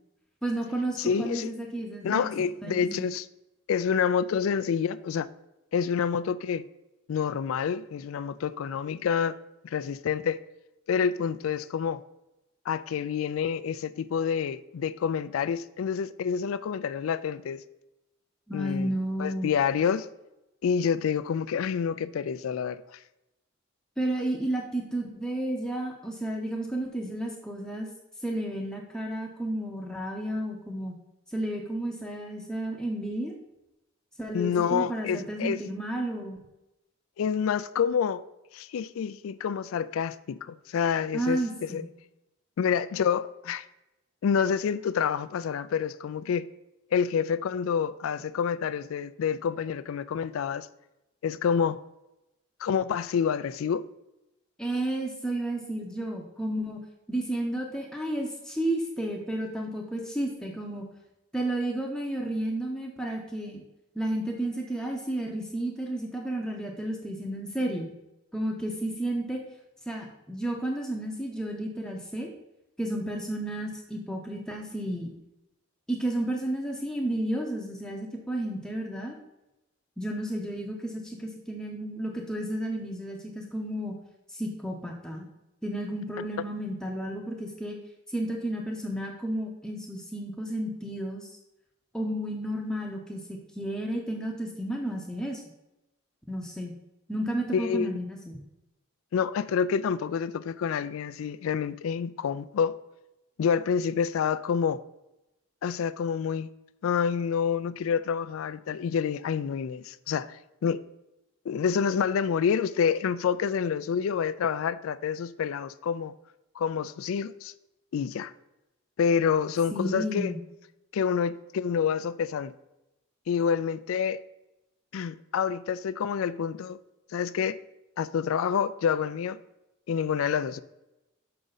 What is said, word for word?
Pues no conozco Sí, cuál es esa sí. que dices de No, y de hecho Tennessee. es, es una moto sencilla, o sea, es una moto que normal, es una moto económica, resistente, pero el punto es como a qué viene ese tipo de, de comentarios. Entonces, esos son los comentarios latentes, Ay, mm, pues no. diarios, y yo te digo como que, ay, no, qué pereza, la verdad. Pero y, y la actitud de ella, o sea, digamos cuando te dice las cosas, se le ve en la cara como rabia o como, se le ve como esa, esa envidia. O sea, lo dice como No, para es, hacerte sentir es, mal o... es más como, jijiji, como sarcástico, o sea, ese Ay, es, sí. ese. Mira, yo no sé si en tu trabajo pasará, pero es como que el jefe cuando hace comentarios de- del compañero que me comentabas, es como, como pasivo-agresivo. Eso iba a decir yo, como diciéndote, ay, es chiste, pero tampoco es chiste, como te lo digo medio riéndome para que la gente piense que, ay, sí, de risita y risita, pero en realidad te lo estoy diciendo en serio, como que sí siente, o sea, yo cuando son así, yo literal sé que son personas hipócritas y, y que son personas así envidiosas, o sea, ese tipo de gente, ¿verdad? Yo no sé, yo digo que esa chica sí tiene algún- lo que tú dices al inicio, esa chica es como psicópata, tiene algún problema mental o algo, porque es que siento que una persona como en sus cinco sentidos o muy normal o que se quiere y tenga autoestima no hace eso. No sé, nunca me tocó con alguien Sí, así. no, espero que tampoco te topes con alguien así realmente incómodo. Yo al principio estaba como, o sea, como muy, ay, no, no quiero ir a trabajar y tal. Y yo le dije, ay, no, Inés, o sea, ni- eso no es mal de morir, usted enfóquese en lo suyo, vaya a trabajar, trate de sus pelados como, como sus hijos y ya. Pero son cosas que, Sí, que uno, que uno va sopesando. Igualmente, ahorita estoy como en el punto, ¿sabes qué? Haz tu trabajo, yo hago el mío y ninguna de las dos.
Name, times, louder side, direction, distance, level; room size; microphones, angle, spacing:
voice 1, 0.4-2.3 2.6-3.1 18.5-19.5 24.0-27.9 28.2-31.0 31.3-33.3 34.2-36.4 41.1-41.9 54.6-56.8 57.1-60.9 61.3-63.6 63.9-67.9 68.3-69.4 69.9-72.3 72.8-75.1 75.9-79.2 80.0-83.9 84.3-85.3 85.6-87.8 88.1-91.4 91.9-95.4 96.3-96.7 97.1-98.4 119.7-120.4, right 1 dB, 5° left, 0.7 m, -32 dB
voice 2, 1.0-1.5 2.0-3.2 3.7-5.3 5.7-6.6 7.1-9.4 9.6-10.4 10.9-12.0 12.7-17.6 18.5-18.9 19.2-20.1 20.6-22.8 34.3-35.6 37.2-38.2 38.5-41.8 42.6-43.6 44.2-46.5 46.9-50.7 51.2-51.8 52.6-53.8 97.5-97.9 99.1-102.8 103.4-104.8 105.6-106.5 106.8-110.8 111.5-116.1 116.6-117.5 117.9-118.3 119.0-120.3 120.9-122.5 123.3-124.2 124.9-126.8 127.1-127.6 128.0-129.4 129.9-130.6, left 7 dB, 90° left, 0.3 m, -28 dB
6.6 x 4.8 x 3.9 m
head